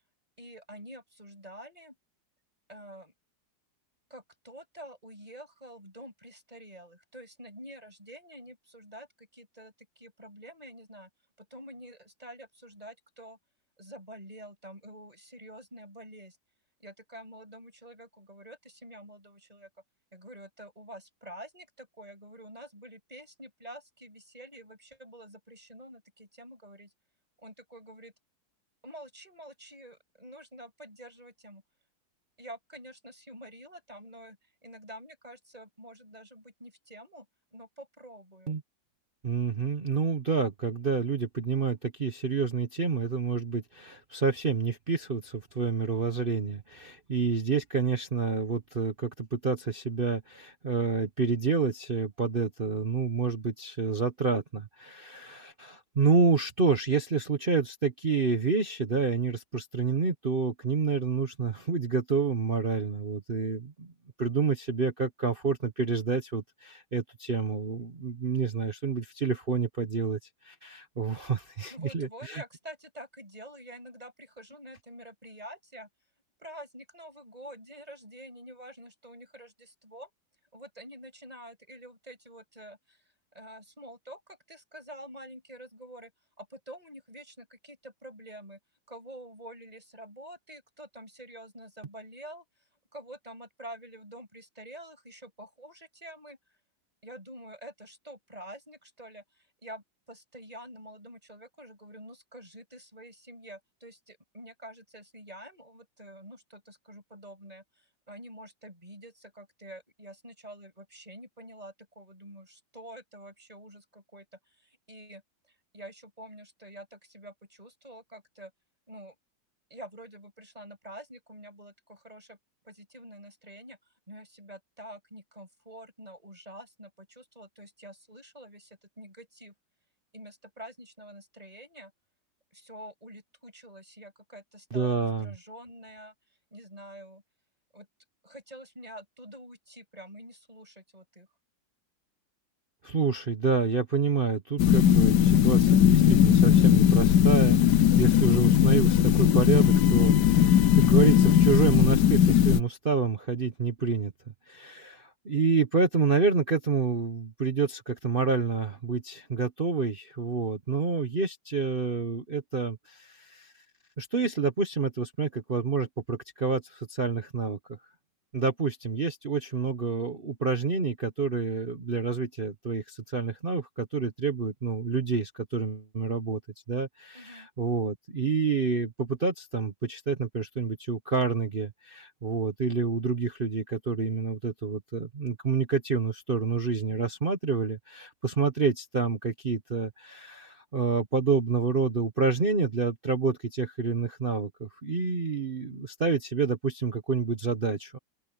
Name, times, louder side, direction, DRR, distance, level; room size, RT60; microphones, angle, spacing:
voice 1, 0.4-2.0 2.7-3.1 4.1-11.1 11.4-13.4 13.8-16.4 16.8-19.7 20.1-26.9 27.4-28.1 28.8-31.6 32.4-37.3 37.5-38.6 71.7-75.9 76.4-80.1 80.5-83.0 83.3-86.1 86.4-88.6 88.9-92.4 92.9-96.4 97.0-115.2 115.5-118.5 118.9-119.2 119.7-122.4 122.6-123.8 124.1-129.5 130.1-131.9 132.5-136.1 136.5-137.2 137.7-137.9 138.2-141.3 177.1-177.5, right 1 dB, 20° right, 7.5 m, -47 dB
voice 2, 39.2-63.9 64.2-70.2 70.4-72.4 134.7-135.3 142.8-154.1 154.5-163.5 164.0-167.8 168.3-176.4 176.7-198.0, right 5 dB, 35° right, 1.1 m, -28 dB
sound 1, 144.6-152.6, left 10 dB, 65° left, 1.2 m, -19 dB
open air
omnidirectional pair, 2.1 m